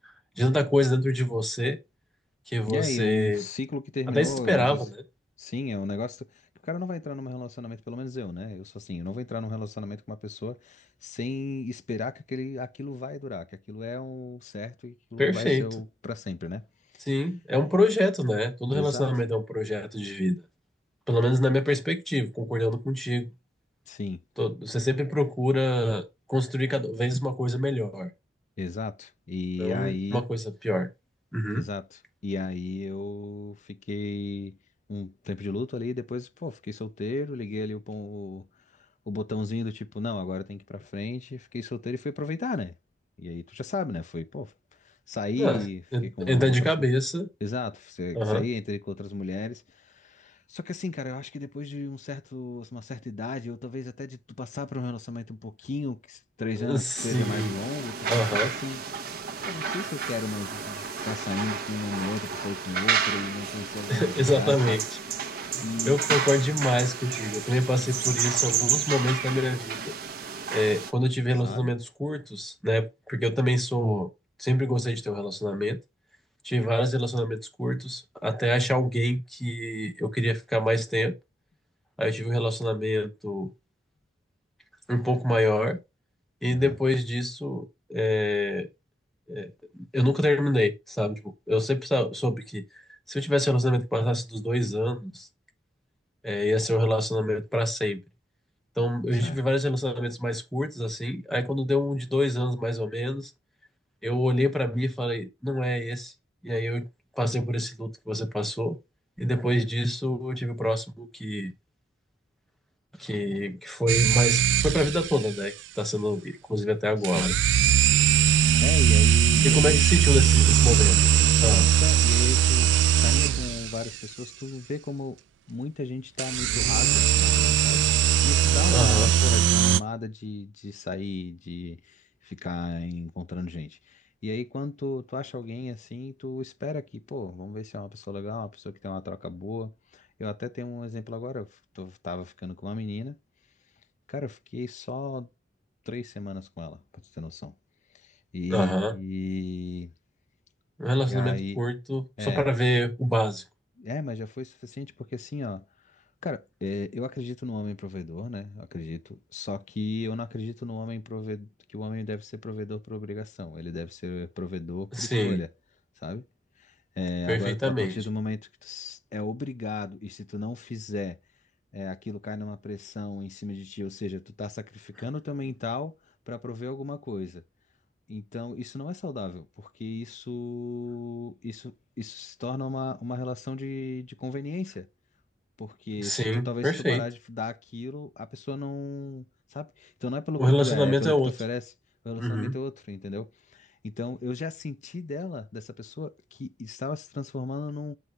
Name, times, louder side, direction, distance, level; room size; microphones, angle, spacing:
voice 1, 0.4-1.8 2.5-3.4 4.1-4.9 15.2-15.7 17.1-20.4 21.1-23.3 24.4-28.1 29.6-30.9 31.3-31.6 45.4-45.6 45.9-47.3 48.1-48.4 56.6-57.6 58.1-58.5 63.9-64.8 65.5-69.9 70.5-74.1 74.4-75.8 76.4-81.1 82.0-83.5 84.9-85.8 86.4-88.7 89.3-92.8 93.1-95.3 96.2-98.0 98.8-103.3 104.0-106.1 106.4-106.9 107.1-108.8 109.2-111.5 113.0-117.3 119.4-121.0 121.4-121.7 128.7-129.1 148.5-148.9 150.8-153.4 164.9-165.4 167.3-168.0 186.0-187.0 190.4-191.3 192.2-192.5, left 1 dB, ahead, 1.0 m, -26 dB
voice 2, 2.7-4.8 5.4-6.3 6.6-16.6 18.7-19.1 23.9-24.2 28.6-30.2 31.5-34.6 34.9-38.5 39.1-42.7 43.2-44.5 44.8-46.7 47.4-58.8 59.4-64.8 65.3-66.0 71.4-71.7 86.5-86.7 99.2-99.4 117.1-117.4 118.6-119.9 121.8-125.2 125.5-127.9 128.2-143.2 144.1-145.3 145.9-146.8 147.2-147.5 148.0-149.9 151.0-151.6 152.2-152.4 153.8-156.0 156.2-165.5 166.0-166.3 166.6-171.2 171.7-175.9 176.3-177.4 178.1-184.9 185.6-189.2 189.5-191.6 192.0-198.0, left 3 dB, 40° left, 0.4 m, -34 dB
sound 1, 57.0-70.9, right 7 dB, 55° right, 0.8 m, -31 dB
sound 2, 113.9-115.1 117.0-123.8 126.2-129.8, right 10 dB, 75° right, 0.3 m, -20 dB
7.9 x 3.0 x 5.4 m
head